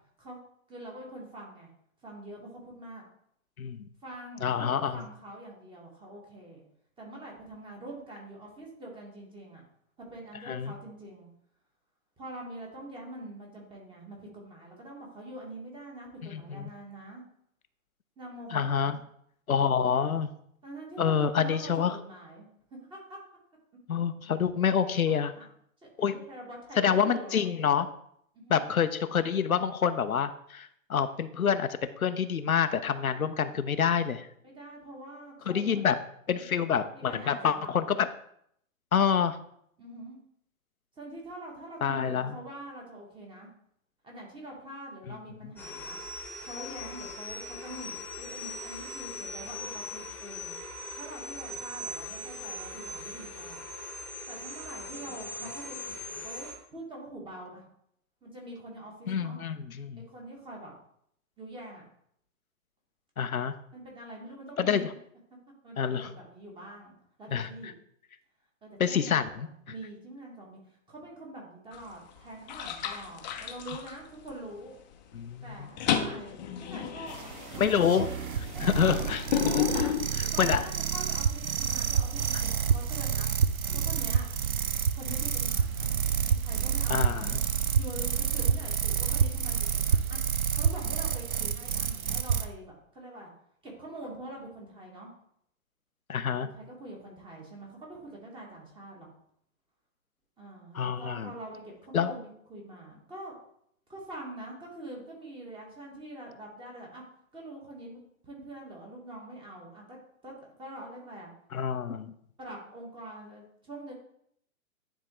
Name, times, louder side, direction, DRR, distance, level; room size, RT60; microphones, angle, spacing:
voice 1, 0.7-1.7 2.0-3.1 4.0-6.6 7.0-9.6 10.0-11.3 12.2-17.2 18.2-19.0 20.6-22.4 22.9-23.2 24.8-25.5 25.8-27.5 28.3-28.7 34.4-35.8 36.3-36.5 36.9-37.8 39.8-40.2 41.0-43.5 44.0-46.0 46.4-50.6 50.9-53.6 54.3-57.6 58.2-59.4 60.1-60.7 61.4-61.9 63.7-65.0 65.6-67.7 68.6-70.6 70.9-74.8 75.4-77.8 78.5-79.1 79.4-83.3 83.7-84.3 84.9-85.9 86.2-87.4 87.7-90.2 90.5-93.3 93.6-95.1 96.4-99.1 100.4-103.3 103.9-107.0 107.3-108.0 108.2-110.3 110.6-111.3 112.4-113.9, right 1 dB, 10° right, -1 dB, 1.5 m, -44 dB
voice 2, 4.4-5.0 10.5-10.7 16.3-16.6 18.5-19.0 19.5-20.3 21.0-22.0 23.9-25.3 26.0-26.1 26.8-27.9 28.5-34.3 35.5-36.0 36.3-38.1 38.9-39.4 41.8-42.4 59.1-60.0 63.2-63.5 64.6-64.9 65.8-66.1 67.3-67.7 68.8-69.5 75.1-75.7 77.6-78.1 78.4-79.2 79.6-79.7 80.4-80.7 82.3-82.4 83.7-83.8 86.9-87.3 96.1-96.5 100.7-101.3 101.9-102.1 111.5-112.1, left 7 dB, 90° left, 11 dB, 0.6 m, -27 dB
sound 1, 45.6-56.5, left 2 dB, 5° left, 1.3 m, -40 dB
sound 2, 71.7-72.1 72.5-74.6 74.9-75.3 75.5-80.8, left 9 dB, 30° left, 0.6 m, -32 dB
sound 3, 77.1-92.4, right 7 dB, 80° right, 0.6 m, -29 dB
10.0 x 3.5 x 3.1 m, 0.71 s
figure-of-eight pair, 120°, 42 cm